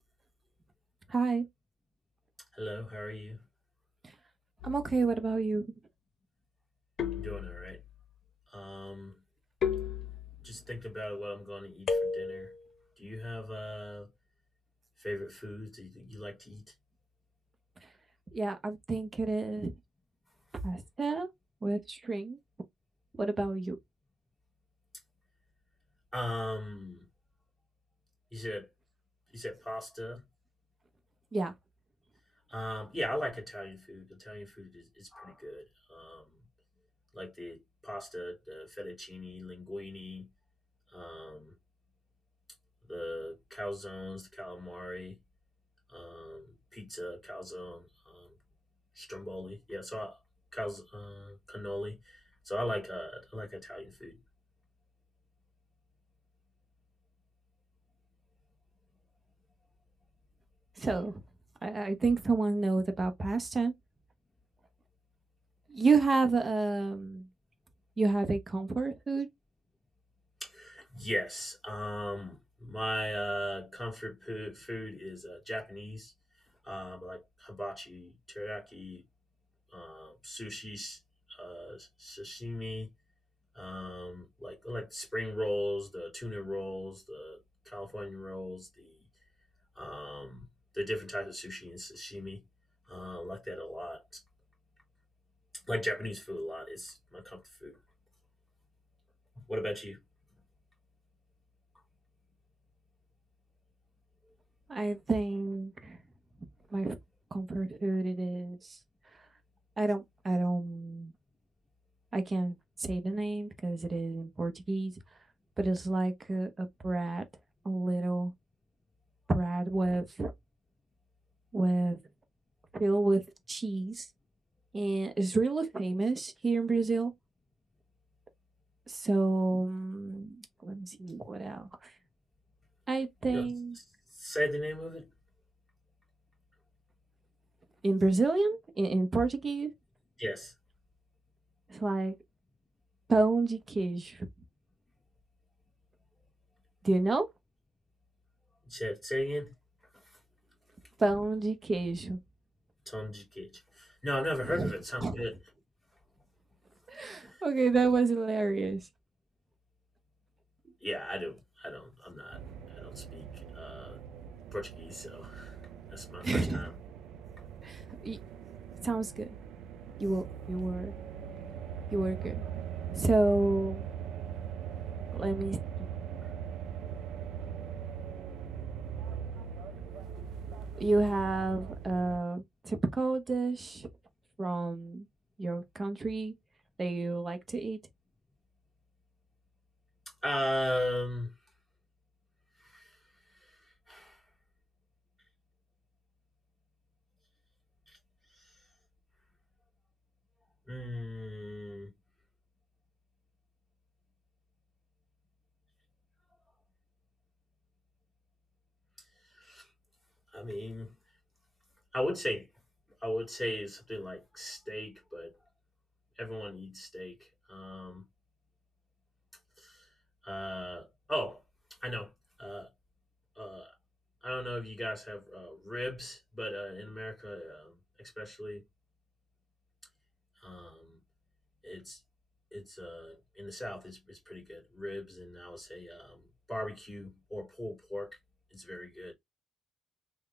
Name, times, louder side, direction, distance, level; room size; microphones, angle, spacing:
voice 1, 1.1-1.5 4.6-5.7 18.3-19.7 20.6-21.3 21.6-22.4 23.2-23.8 31.3-31.5 60.8-61.2 61.6-63.7 65.7-67.3 68.0-69.3 104.7-106.0 106.7-107.0 107.3-108.8 109.8-111.1 112.1-114.9 115.6-117.2 117.6-118.3 119.3-120.3 121.5-122.0 122.7-123.2 123.5-124.1 124.7-127.1 128.9-131.9 132.9-133.7 137.8-139.7 141.7-142.1 143.1-144.3 146.8-147.3 151.0-152.2 154.6-154.7 155.0-155.2 156.9-158.8 166.2-166.7 167.6-168.2 168.8-169.3 170.0-170.9 171.9-172.4 172.9-173.9 175.1-175.6 180.8-183.9 184.4-185.1 185.4-186.3 186.8-187.8, right 3 dB, 25° right, 0.8 m, -30 dB
voice 2, 2.5-3.4 7.2-7.8 8.5-9.1 10.4-12.5 13.0-14.1 15.0-16.6 26.1-27.1 28.3-28.7 29.3-30.2 32.5-36.4 37.1-40.3 40.9-41.5 42.9-45.2 45.9-48.3 48.9-50.2 50.5-54.2 70.4-76.1 76.6-79.0 79.7-81.0 81.3-82.9 83.5-89.0 89.8-90.5 90.7-92.4 92.9-94.2 95.7-97.8 99.4-100.0 133.3-133.8 134.1-135.1 140.2-140.5 148.6-149.5 149.9-150.2 152.9-155.4 157.1-157.4 160.8-164.0 164.5-165.6 165.9-166.8 176.2-176.3 190.2-191.3 192.6-193.0 193.3-194.2 197.9-198.0 198.3-198.6 200.7-201.9 209.3-209.7 210.3-210.9 211.9-212.5 213.0-215.4 216.2-218.0 219.6-219.9 220.2-221.4 221.8-222.1 222.4-222.7 223.4-223.7 224.2-228.6 230.4-231.0 231.6-232.0 232.5-238.2 238.5-239.1, left 1 dB, 5° left, 2.2 m, -39 dB
sound 1, 4.6-5.1 7.0-7.9 9.6-10.6 11.9-12.6, left 6 dB, 50° left, 0.9 m, -34 dB
sound 2, 162.3-182.2, right 8 dB, 80° right, 0.4 m, -41 dB
3.4 x 2.2 x 3.8 m
cardioid pair, 125°, 0 cm